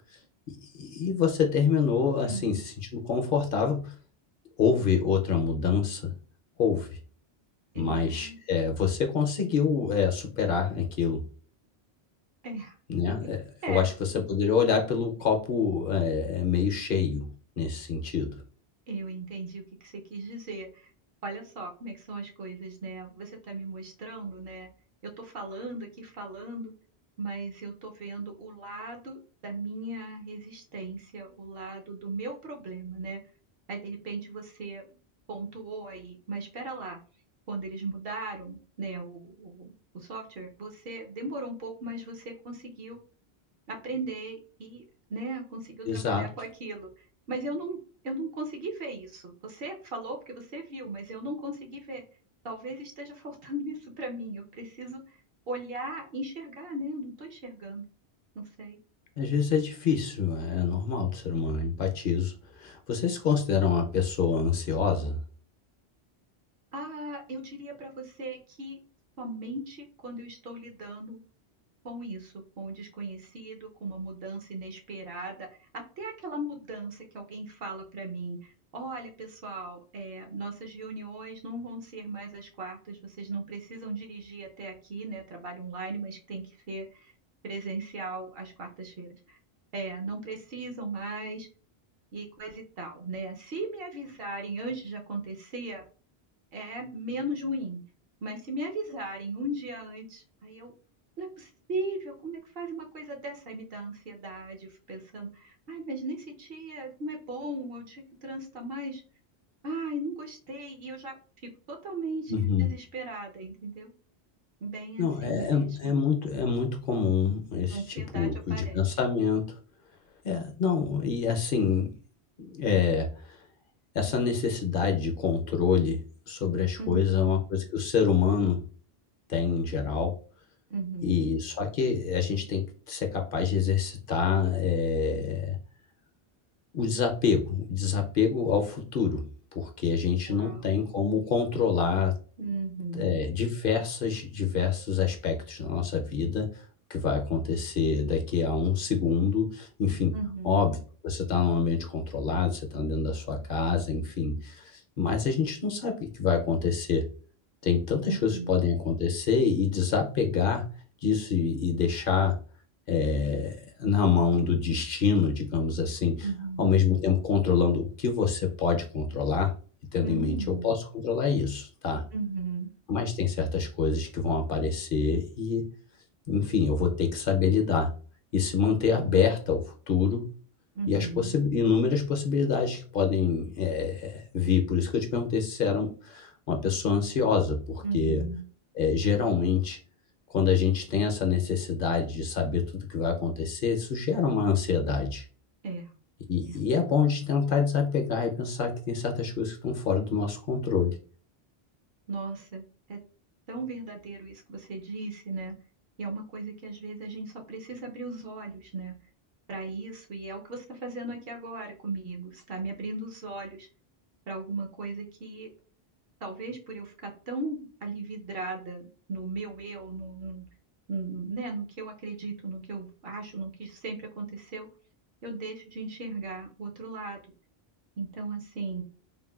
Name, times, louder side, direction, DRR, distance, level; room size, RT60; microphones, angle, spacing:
voice 1, 0.5-3.9 4.6-6.1 6.6-6.9 7.8-11.2 12.9-13.4 13.7-17.3 17.6-18.4 45.9-46.3 59.2-65.2 112.3-112.7 115.0-117.8 118.1-119.5 120.2-121.9 122.4-123.1 123.9-126.0 126.3-128.7 129.3-130.1 131.0-135.6 136.7-139.2 139.6-142.2 142.9-146.5 146.9-150.2 150.4-150.8 151.0-157.1 157.6-160.7 161.0-162.4 162.9-166.3 166.6-169.5 169.9-170.4 170.6-172.0 172.9-175.7 176.3-177.9 178.3-180.3 180.9-188.2 188.7-189.8 190.3-195.2 196.3-201.0, left 6 dB, 65° left, 3 dB, 0.7 m, -26 dB
voice 2, 2.2-2.6 7.7-8.4 12.4-12.8 13.6-13.9 18.9-20.9 21.2-24.7 25.2-26.7 27.2-33.2 33.7-34.8 35.3-37.0 37.5-43.0 43.7-44.8 45.1-46.9 47.3-47.8 48.0-52.0 52.4-55.0 55.5-57.8 58.4-58.8 66.7-68.8 69.2-71.2 71.8-75.5 75.7-87.1 87.4-89.4 89.7-91.5 92.1-95.8 96.5-97.8 98.2-100.7 101.2-109.0 109.6-111.1 111.8-112.3 112.6-113.9 114.6-116.0 117.7-118.8 126.8-127.3 130.7-131.2 140.3-140.8 142.4-143.2 150.1-150.7 158.0-158.7 166.2-166.8 170.0-170.7 172.1-172.7 178.9-179.2 180.7-181.3 187.8-188.4 195.6-196.0 196.4-196.6 202.1-203.0 203.5-205.5 206.0-208.9 209.5-213.7 214.3-215.5 216.2-220.4 220.9-224.7 225.2-227.2 228.0-228.8, right 2 dB, 65° right, 3 dB, 0.9 m, -37 dB
3.6 x 2.1 x 2.2 m, 0.40 s
omnidirectional pair, 1.1 m